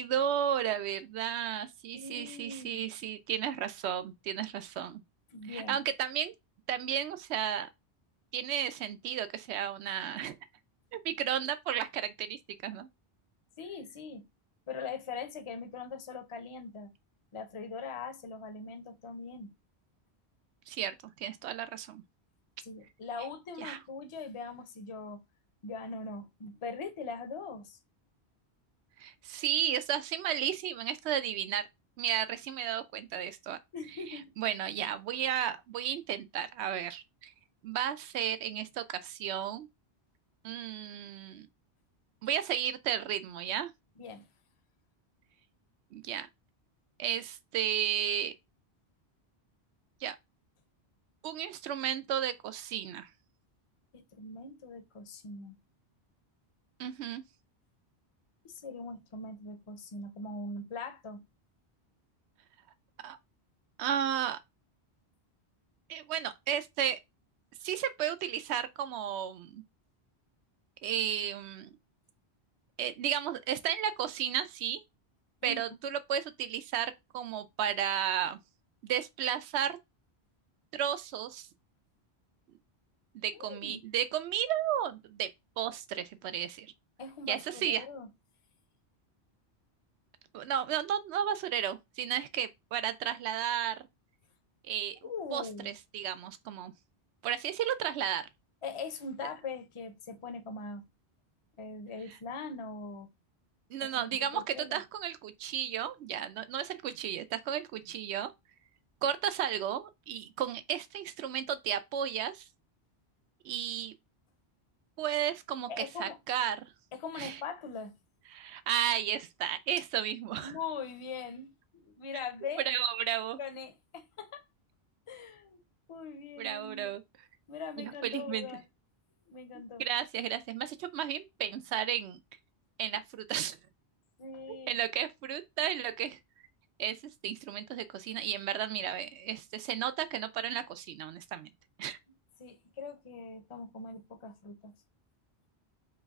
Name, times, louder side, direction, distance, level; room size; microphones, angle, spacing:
voice 1, 0.0-5.0 5.5-6.3 6.7-7.7 8.3-10.4 10.9-12.9 20.7-22.0 23.6-23.8 29.0-31.6 32.0-33.6 34.1-37.3 37.6-39.7 40.4-41.5 42.2-43.7 45.9-46.3 47.0-48.3 50.0-50.2 51.2-53.1 56.8-57.2 63.0-63.2 63.8-64.4 65.9-67.0 67.6-69.6 70.8-71.7 72.8-74.8 75.4-78.4 78.8-79.8 80.7-81.5 83.1-85.3 85.6-86.7 87.3-87.9 90.3-93.8 94.7-96.7 97.2-98.2 103.7-108.3 109.0-112.4 113.4-113.9 115.0-116.6 117.2-117.4 118.3-120.5 122.6-123.4 126.4-127.0 127.8-128.5 129.8-132.2 132.8-133.6 134.5-136.2 136.8-137.0 137.2-141.5 141.8-142.0, right 10 dB, 85° right, 0.8 m, -33 dB
voice 2, 1.9-2.8 5.3-5.8 13.6-14.3 14.7-16.9 17.3-19.5 22.6-25.2 25.6-27.8 33.7-34.3 44.0-44.3 53.9-55.6 58.4-61.3 75.4-75.6 83.3-83.9 87.0-88.1 95.0-95.8 98.6-100.9 101.6-103.1 103.8-104.8 115.7-116.2 116.9-118.0 120.4-122.7 123.4-124.4 125.1-125.6 125.9-126.9 127.5-128.6 129.3-129.8 134.2-134.8 142.4-144.7, left 4 dB, 35° left, 0.6 m, -41 dB
3.2 x 3.1 x 3.5 m
omnidirectional pair, 1.1 m